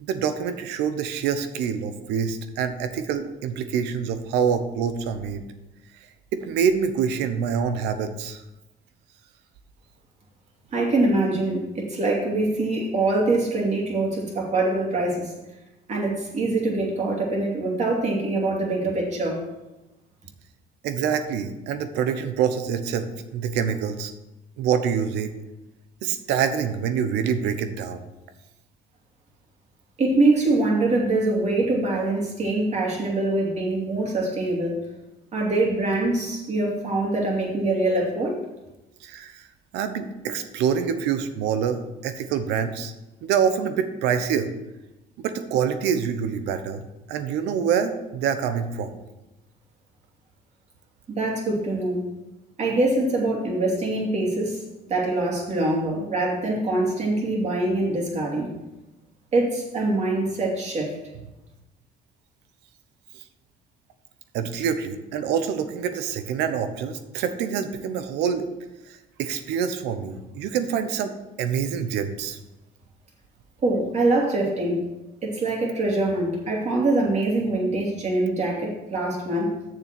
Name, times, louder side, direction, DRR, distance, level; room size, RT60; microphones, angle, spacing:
voice 1, 0.0-5.4 6.3-8.4 20.8-24.1 24.6-25.3 26.0-28.0 39.0-39.5 39.7-42.9 43.2-44.5 45.2-46.8 47.1-49.0 64.3-68.5 68.9-71.1 71.4-72.4, right 7 dB, 85° right, 9 dB, 0.9 m, -26 dB
voice 2, 10.7-15.3 15.9-19.4 30.0-34.8 35.3-38.4 51.1-52.0 52.6-58.5 59.3-60.9 73.6-74.8 75.2-79.5, right 2 dB, 40° right, -3 dB, 2.7 m, -24 dB
6.9 x 6.7 x 6.0 m, 1.0 s
cardioid pair, 110°, 17 cm